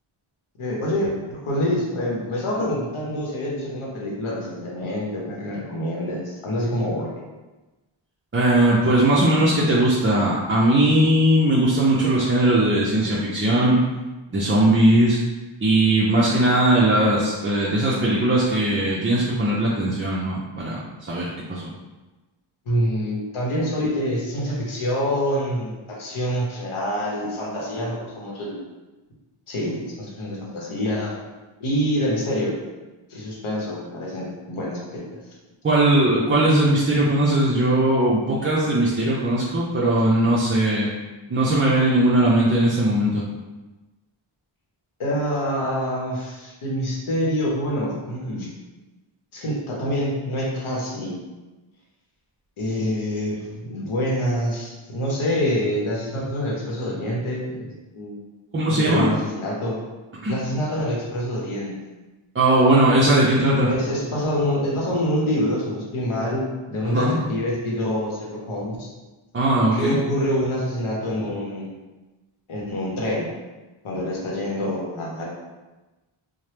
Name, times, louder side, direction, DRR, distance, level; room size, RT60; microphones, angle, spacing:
voice 1, 0.6-7.1 22.7-28.6 29.5-31.1 31.6-32.5 33.1-35.0 45.0-48.5 49.3-51.1 52.6-57.7 57.9-58.2 58.7-59.8 60.3-61.7 63.7-68.9 69.7-71.7 72.5-73.3 73.8-75.3, equal, 75° left, -3 dB, 0.9 m, -26 dB
voice 2, 8.3-13.8 14.3-15.2 15.6-20.8 21.1-21.7 35.6-40.9 41.3-43.2 58.5-59.1 60.2-60.4 62.3-63.7 66.8-67.2 69.3-70.0, right 1 dB, 30° right, -7 dB, 0.4 m, -19 dB
2.9 x 2.1 x 3.2 m, 1.1 s
wide cardioid pair, 100°, 50 cm